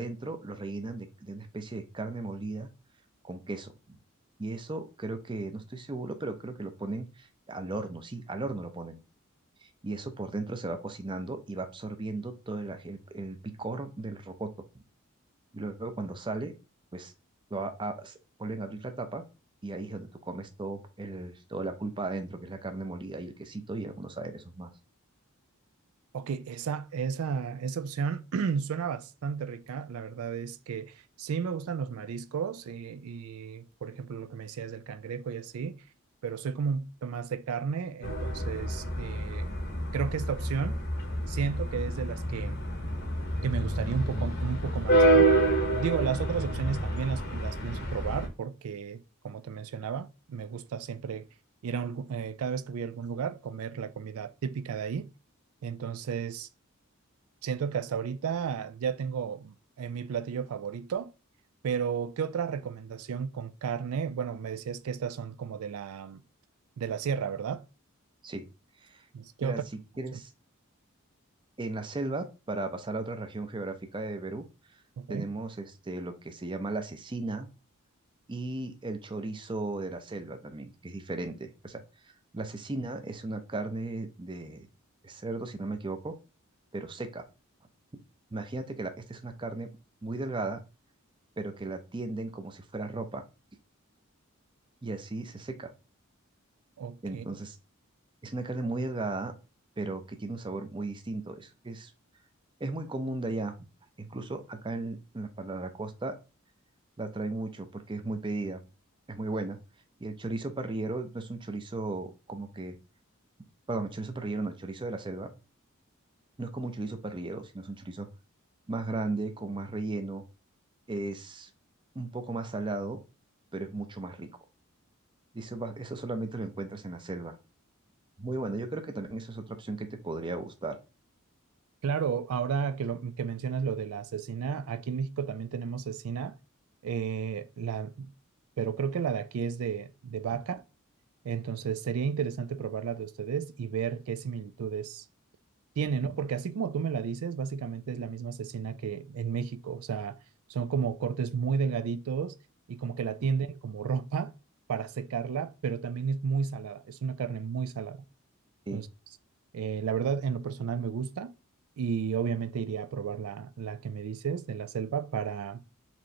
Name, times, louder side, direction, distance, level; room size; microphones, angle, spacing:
voice 1, 0.0-2.7 3.2-4.0 4.4-9.0 9.6-14.5 15.5-16.5 16.9-17.1 17.5-19.2 19.6-24.7 68.2-68.5 68.8-69.0 69.4-70.3 71.6-74.5 75.1-77.5 78.3-84.7 85.0-86.1 86.7-87.2 88.3-89.7 90.0-90.6 91.4-93.3 94.8-95.7 97.0-97.6 98.2-99.3 99.8-101.9 102.6-103.5 104.0-106.2 107.0-108.6 109.1-109.6 110.0-112.8 113.7-115.4 116.4-118.1 118.7-120.2 120.9-121.5 121.9-123.0 123.5-124.3 125.3-127.4 128.2-130.8 158.7-158.8, right 2 dB, 20° right, 0.5 m, -36 dB
voice 2, 26.1-35.8 36.2-39.5 39.9-40.8 41.3-42.6 43.4-45.3 45.7-51.3 51.6-55.1 55.6-56.5 57.4-61.1 61.6-66.2 66.8-67.6 69.1-69.6 75.0-75.3 96.8-97.3 131.8-136.4 136.8-138.1 138.6-140.6 141.2-145.0 145.8-150.2 150.5-152.4 152.7-154.3 154.7-158.0 158.7-158.9 159.5-161.3 161.8-165.6, right 6 dB, 85° right, 0.4 m, -33 dB
sound 1, 38.0-48.3, right 1 dB, 50° left, 0.9 m, -28 dB
4.3 x 3.1 x 2.8 m
head